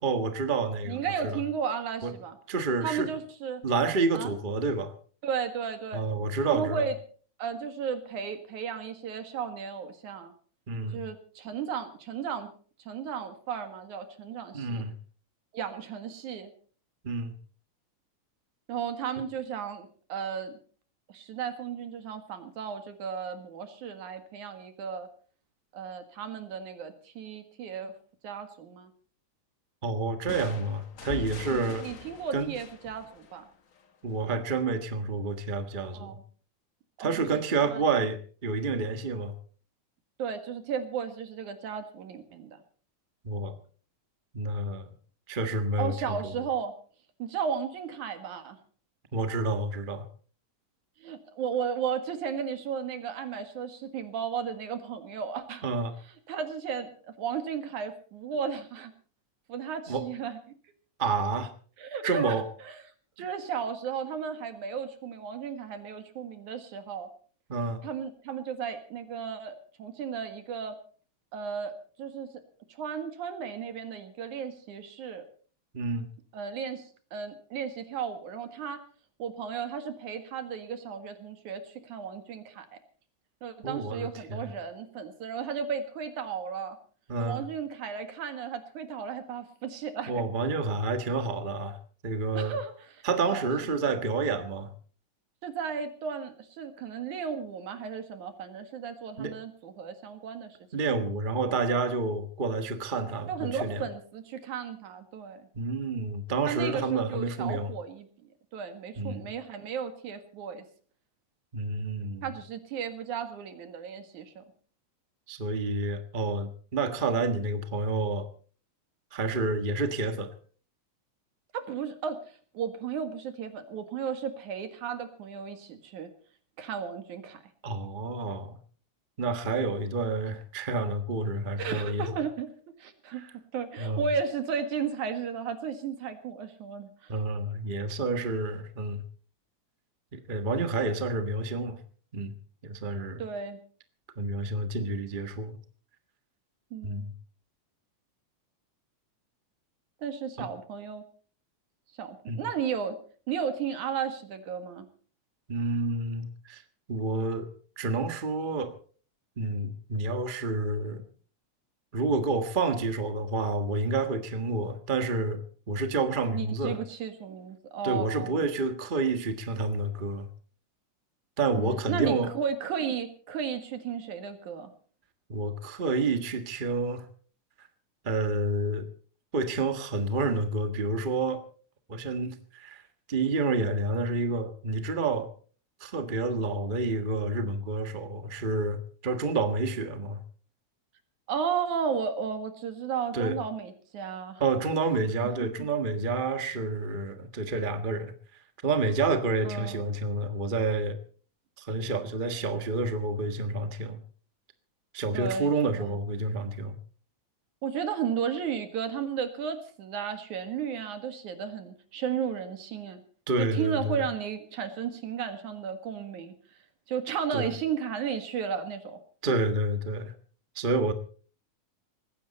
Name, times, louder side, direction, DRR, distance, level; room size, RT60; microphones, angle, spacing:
voice 1, 0.0-1.4 2.0-2.1 2.5-3.1 3.6-4.9 5.9-6.9 10.7-11.0 14.5-14.9 17.0-17.3 29.8-31.8 32.3-32.5 34.0-36.2 37.0-39.3 43.2-43.6 44.3-44.9 45.3-46.5 49.1-50.0 55.6-55.9 59.9-60.1 61.0-61.5 62.0-62.5 63.2-63.3 67.5-67.8 75.7-76.1 83.6-84.5 87.1-87.4 90.1-91.8 92.0-92.6 93.0-94.7 99.2-99.3 100.7-103.9 105.5-107.7 109.0-109.3 111.5-112.3 115.3-118.3 119.1-120.3 127.6-128.6 129.2-132.2 133.1-133.3 133.8-134.0 137.1-139.0 140.1-141.8 142.1-142.3 142.6-143.2 144.2-145.6 146.8-147.1 150.4-150.5 152.3-152.4 155.5-156.6 156.9-157.5 157.8-158.7 159.4-161.0 161.9-166.8 167.8-170.3 171.4-172.3 175.3-177.1 178.0-178.9 179.3-181.4 181.9-182.8 183.1-185.3 185.8-190.2 193.1-193.4 194.4-198.1 198.6-201.0 201.6-204.0 204.9-206.8 213.3-214.0 217.3-217.5 219.2-220.1 220.5-220.9, right 3 dB, 35° right, 8 dB, 0.7 m, -29 dB
voice 2, 0.9-2.4 2.8-3.6 4.1-4.3 5.2-6.0 6.4-6.9 7.4-10.3 10.9-12.5 12.9-14.8 15.5-16.5 18.7-20.5 21.1-25.1 25.7-27.9 28.2-28.9 31.5-33.4 35.9-36.2 37.0-37.8 40.2-42.6 45.8-46.7 47.2-48.6 51.0-55.6 56.3-56.9 57.2-58.9 59.5-60.4 61.8-62.4 62.6-62.8 63.2-67.1 67.8-70.8 71.3-71.7 72.0-72.3 72.7-75.2 76.3-78.8 79.2-82.7 83.4-86.8 87.2-90.2 92.3-93.1 93.3-93.5 95.4-100.6 103.3-105.5 106.4-108.1 108.5-110.6 112.2-114.4 121.5-122.2 122.5-126.1 126.6-127.4 131.6-132.5 132.8-133.3 133.5-137.1 143.2-143.6 146.7-147.1 150.0-151.0 152.0-153.0 153.3-154.9 166.3-168.4 171.5-174.7 191.3-194.4 195.4-195.5 199.4-199.9 205.1-206.0 207.6-213.0 213.4-216.3 216.9-219.0, right 7 dB, 80° right, 8 dB, 3.2 m, -34 dB
sound 1, 30.3-33.9, left 6 dB, 85° left, 0.7 m, -43 dB
19.5 x 15.5 x 4.2 m, 0.42 s
omnidirectional pair, 3.4 m